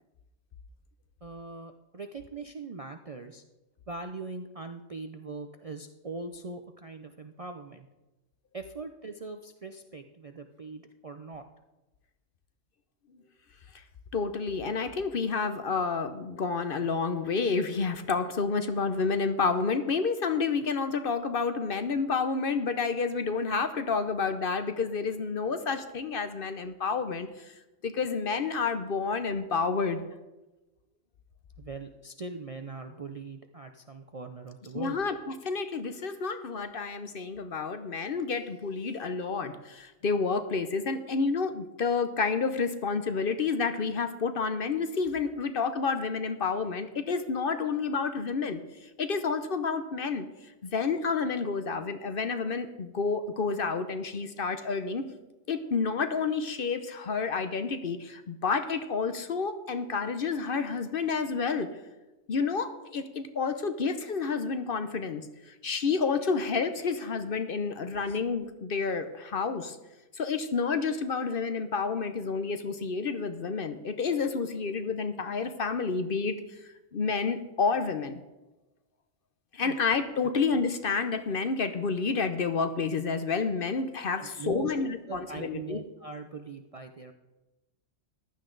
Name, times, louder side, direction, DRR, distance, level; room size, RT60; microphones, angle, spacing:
voice 1, 1.2-3.4 3.9-7.9 8.5-11.4 31.6-35.0 79.6-79.8 84.1-84.7 85.1-87.1, right 3 dB, 40° right, 6 dB, 0.5 m, -41 dB
voice 2, 14.1-27.5 27.8-30.0 34.7-50.3 50.6-55.1 55.5-61.7 62.3-65.2 65.5-69.8 70.1-78.2 79.5-85.8, left 5 dB, 50° left, 9 dB, 0.9 m, -30 dB
15.0 x 11.0 x 3.9 m, 1.1 s
omnidirectional pair, 1.3 m